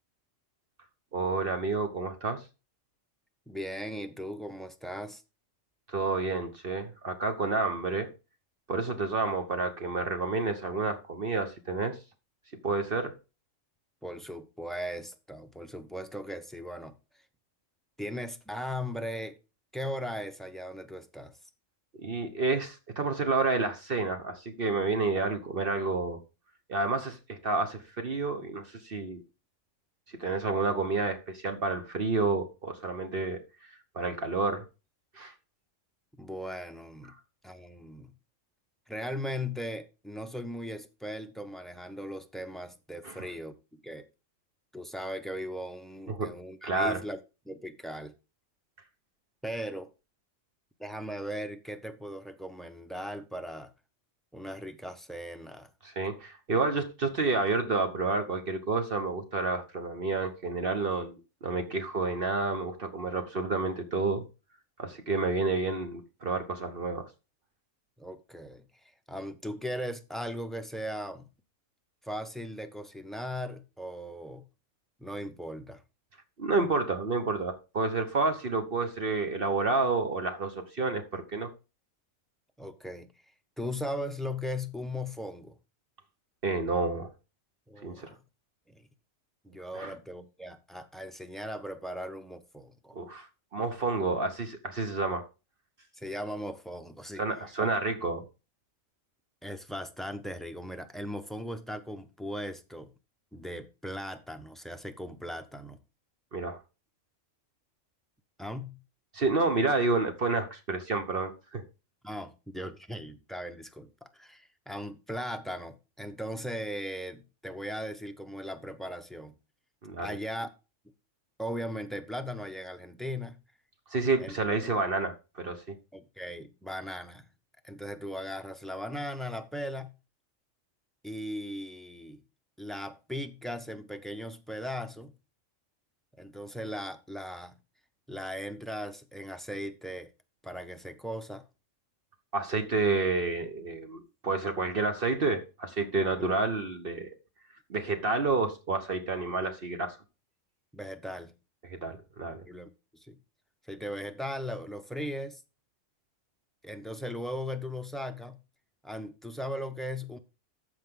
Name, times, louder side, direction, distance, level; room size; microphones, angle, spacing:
voice 1, 1.1-2.4 5.9-8.1 8.7-12.0 12.6-13.1 22.0-26.2 26.7-29.2 30.2-33.4 33.9-34.6 35.1-35.3 43.0-43.3 46.1-46.3 46.6-47.0 55.8-64.2 64.8-67.0 76.4-81.5 86.4-87.1 87.8-88.1 89.7-89.9 92.9-93.3 93.5-95.2 97.2-98.2 106.3-106.6 109.1-111.6 119.8-120.1 123.9-125.6 142.3-147.1 147.7-150.0 151.6-152.4, right 3 dB, 50° right, 1.2 m, -29 dB
voice 2, 3.5-5.2 14.0-17.0 18.0-19.4 19.7-21.4 36.2-37.1 37.4-38.1 38.9-44.1 44.7-47.2 47.5-48.1 49.4-49.9 50.8-53.7 54.3-55.7 68.0-68.6 69.1-71.3 72.0-74.5 75.0-75.8 82.6-83.1 83.6-85.6 87.7-88.2 88.7-88.9 89.4-93.0 96.0-97.2 97.6-97.7 99.4-102.9 103.3-105.8 108.4-108.8 112.0-119.4 120.0-120.5 121.4-123.4 124.2-124.4 125.9-127.3 127.6-129.9 131.0-132.2 132.6-135.1 136.2-137.6 138.1-140.1 140.4-141.4 146.2-146.3 150.7-151.3 152.5-153.2 153.7-155.4 156.6-158.4 158.8-160.2, equal, ahead, 0.5 m, -38 dB
13.5 x 4.9 x 3.7 m
omnidirectional pair, 1.3 m